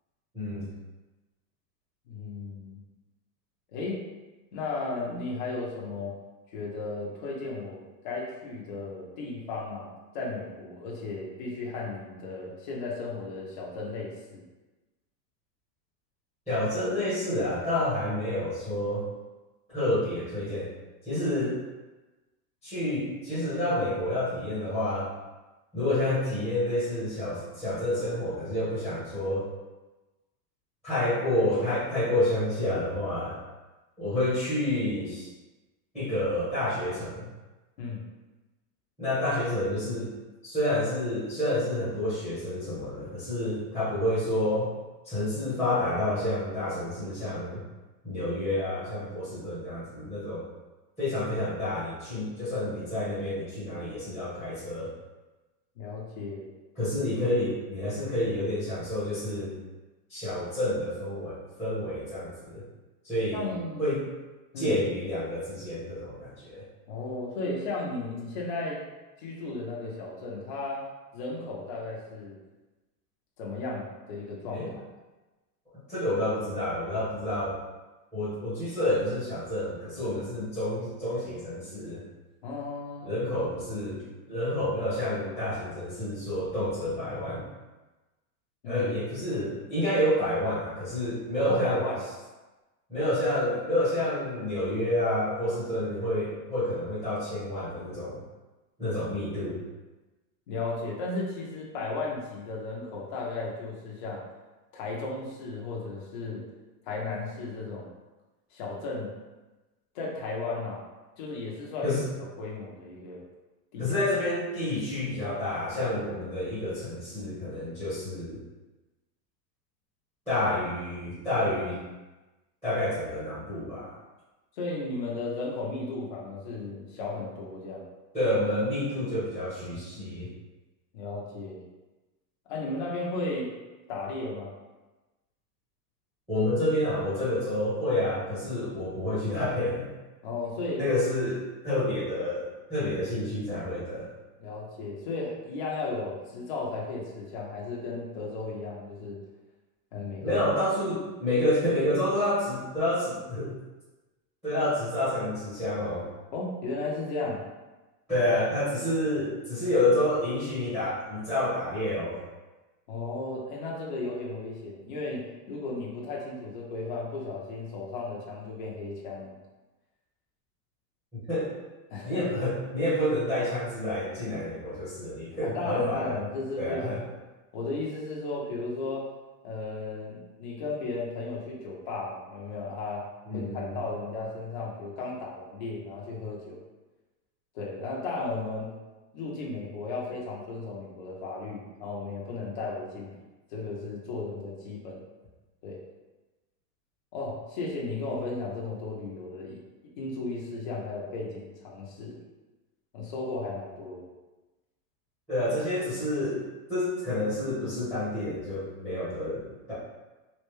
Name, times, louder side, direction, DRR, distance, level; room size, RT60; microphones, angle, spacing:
voice 1, 0.3-0.7 16.5-19.1 19.7-20.7 21.0-21.6 22.6-25.1 25.7-29.5 30.8-33.4 34.0-35.3 35.9-37.3 39.0-40.1 40.4-44.7 45.0-47.6 48.0-50.4 51.0-54.9 56.8-59.6 60.1-62.6 63.0-63.5 63.8-64.0 64.5-66.6 74.5-74.7 75.9-77.5 78.1-82.0 83.0-84.0 84.3-87.4 88.6-91.9 92.9-98.2 98.8-99.6 111.8-112.0 113.8-118.4 120.3-121.8 122.6-123.9 128.1-130.3 136.3-139.9 140.8-144.1 150.2-153.6 154.4-156.1 158.1-162.2 171.3-171.5 172.0-176.2 176.6-177.0 183.3-183.8 205.3-206.4 206.7-209.7, left 1 dB, 5° right, -12 dB, 0.7 m, -29 dB
voice 2, 2.1-2.8 3.7-4.0 4.5-6.1 6.5-14.4 37.8-38.0 55.8-56.5 63.3-64.0 64.5-64.8 66.9-68.8 69.2-70.9 71.1-72.4 73.4-74.7 82.4-83.1 88.6-88.8 91.4-92.0 100.5-104.2 104.7-106.4 106.9-107.9 108.5-109.1 109.9-110.8 111.2-111.9 112.4-113.2 113.7-113.9 124.6-127.9 130.9-131.6 132.5-133.5 133.9-134.5 140.2-140.9 144.4-149.2 149.9-150.4 156.3-157.4 162.9-169.4 171.9-172.3 175.4-177.0 177.5-179.1 179.4-183.0 183.3-186.6 187.5-188.7 189.1-193.1 193.5-195.0 195.6-195.8 197.1-199.6 200.0-202.2 202.9-204.0, left 3 dB, 30° left, -3 dB, 0.4 m, -35 dB
3.3 x 2.6 x 3.0 m, 1.1 s
supercardioid pair, 170°, 49 cm